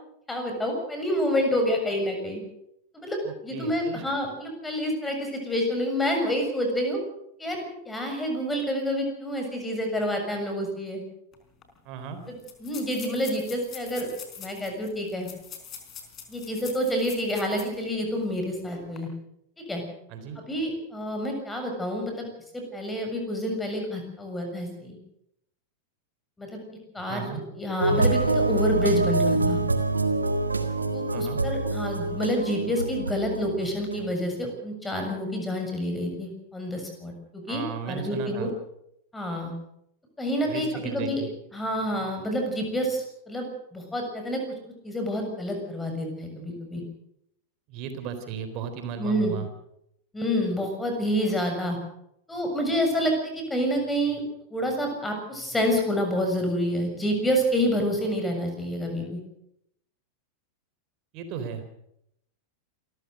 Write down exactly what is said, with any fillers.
क्या बताऊँ funny moment हो गया कहीं न कहीं। तो मतलब ये तो ओके, मैं फिर? हाँ, मतलब कल इस तरह की सिचुएशन हुई, मैं वही सोच रही हूँ कि यार क्या है गूगल कभी-कभी क्यों ऐसी चीज़ें करवाता है हम लोगों से ये? हाँ, हाँ। फिर हुँ, ये मतलब जीपीएस में अगर मैं कहती हूँ ठीक है, ये चीज़ें तो चलिए ठीक है, हालाँकि चलिए ये तो मेरे साथ हुई, ठीक है? हाँ जी। अभी अ, मैं क्या बताऊँ मतलब इससे पहले अभी कुछ दिन पहले एक हादसा हुआ था ऐसे ही। मतलब एक हाँ, कार जो हाँ। थी हाँ, मतलब एक पता है ओवर ब्रिज बन रहा था। तो हाँ, उस हाँ। पर हाँ, मतलब जीपीएस की गलत लोकेशन की वजह से उन चार लोगों की जान चली गई थी ऑन द स्पॉट क्योंकि हाँ, कार मैंने जो सुना थी था। वो हाँ, तो कहीं न कहीं ब्रिज से गिर गई कभी-कभी थी। हाँ, हाँ, मतलब जीपीएस मतलब बहुत कहते हैं ना कुछ-कुछ चीज़ें बहुत गलत करवा देता है कभी-कभी। ये तो बात सही है, बहुत ही मलबा हुँ, हुआ। हुँ, बहुत ही ज़्यादा। तो मुझे ऐसा लगता है कि कहीं न कहीं थोड़ा-सा आपको सेंस होना बहुत ज़रूरी है। जीपीएस के ही भरोसे नहीं रहना चाहिए कभी भी। ये तो है।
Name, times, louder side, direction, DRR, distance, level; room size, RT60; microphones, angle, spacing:
voice 1, 0.3-2.4 2.9-7.0 7.4-11.0 12.3-14.1 14.4-15.3 16.3-19.1 19.6-19.8 20.4-22.3 22.5-25.0 26.4-26.5 26.9-27.3 27.6-29.6 30.9-38.5 39.1-39.5 40.2-40.7 40.9-41.2 41.5-43.5 43.7-44.4 44.8-46.8 49.0-49.3 50.1-51.8 52.3-54.2 54.5-59.2, equal, 10° left, 4 dB, 6.9 m, -28 dB
voice 2, 3.2-4.1 11.8-12.2 20.1-20.4 27.0-27.4 31.1-31.4 37.5-38.5 40.4-41.3 47.7-49.5 61.1-61.6, right 7 dB, 40° right, 9 dB, 3.9 m, -35 dB
sound 1, 11.3-11.4 11.6-11.7 12.4-17.8 18.2-18.3 18.8-19.0, left 8 dB, 30° left, 4.5 m, -44 dB
sound 2, 27.8-34.2, right 2 dB, 80° right, 1.8 m, -26 dB
27.5 x 14.5 x 6.6 m, 0.77 s
figure-of-eight pair, 90°, 0 cm